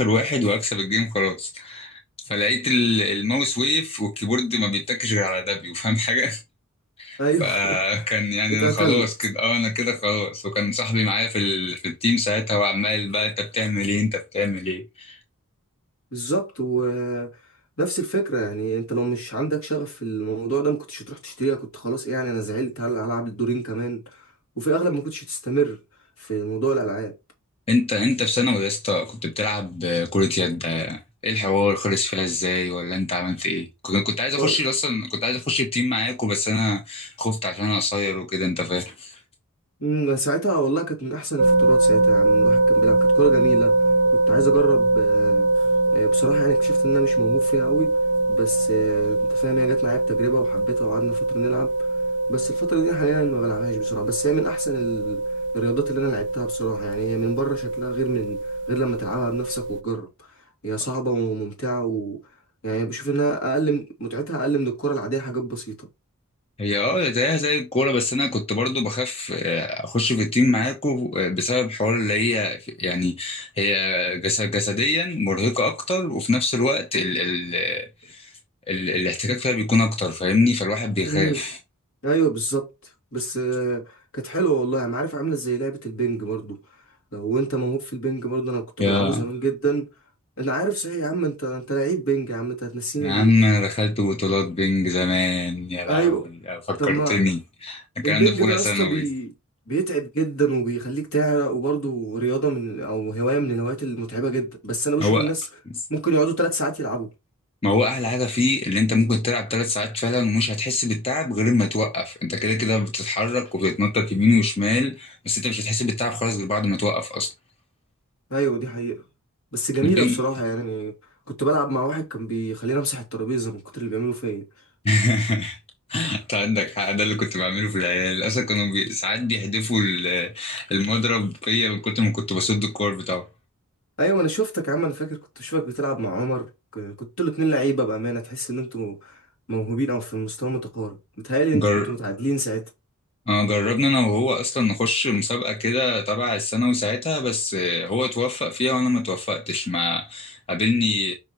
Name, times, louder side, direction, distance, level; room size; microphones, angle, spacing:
voice 1, 0.0-2.0 2.2-6.4 7.0-15.2 27.7-39.2 66.6-78.3 78.7-81.6 88.8-89.2 93.0-96.2 96.5-99.0 105.0-105.3 107.6-117.3 119.8-120.2 124.8-125.6 125.9-133.3 141.5-141.9 143.3-151.1, left 2 dB, 25° left, 0.8 m, -23 dB
voice 2, 7.2-8.0 8.5-9.1 16.1-17.3 17.8-24.0 24.6-25.8 26.2-27.1 34.4-34.6 39.8-43.7 44.1-45.5 45.9-47.9 48.3-51.7 52.3-55.2 55.5-58.4 58.7-60.1 60.6-62.2 62.6-65.7 79.3-79.4 81.0-81.4 82.0-82.7 83.1-86.6 87.1-89.9 90.4-93.3 95.9-96.2 96.8-97.2 98.0-99.3 99.7-105.4 105.9-107.1 118.3-119.0 119.5-120.9 121.3-124.4 134.0-139.2 139.5-141.0 141.2-142.7, right 3 dB, 65° left, 2.7 m, -25 dB
sound 1, 41.4-59.8, right 2 dB, 55° right, 0.6 m, -21 dB
6.1 x 5.3 x 3.1 m
head